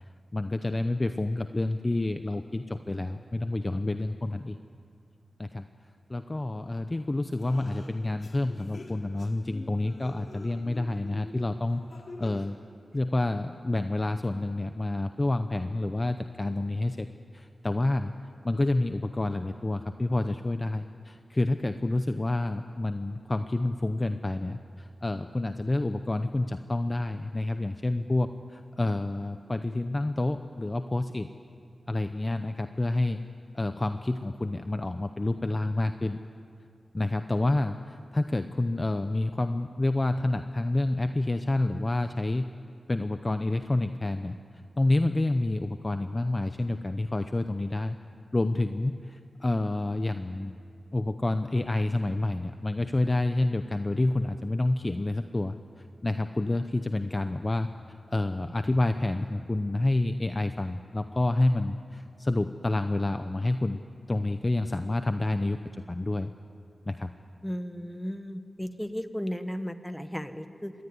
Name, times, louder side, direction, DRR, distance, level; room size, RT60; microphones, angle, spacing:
voice 1, 0.3-4.6 5.4-5.7 6.1-11.8 12.2-12.6 12.9-17.1 17.3-18.1 18.4-31.3 31.9-33.2 33.5-36.2 36.9-42.5 42.9-44.4 44.8-48.0 48.3-50.6 50.9-55.5 56.0-57.7 58.1-63.8 64.1-65.6 65.9-66.3 66.9-67.1, left 2 dB, 25° left, 8 dB, 0.7 m, -28 dB
sound 1, 7.1-12.5, left 2 dB, 50° left, 3.9 m, -47 dB
voice 2, 67.4-70.7, equal, 5° left, 9 dB, 1.3 m, -35 dB
26.0 x 21.0 x 9.6 m, 2.4 s
wide cardioid pair, 140°, 0 cm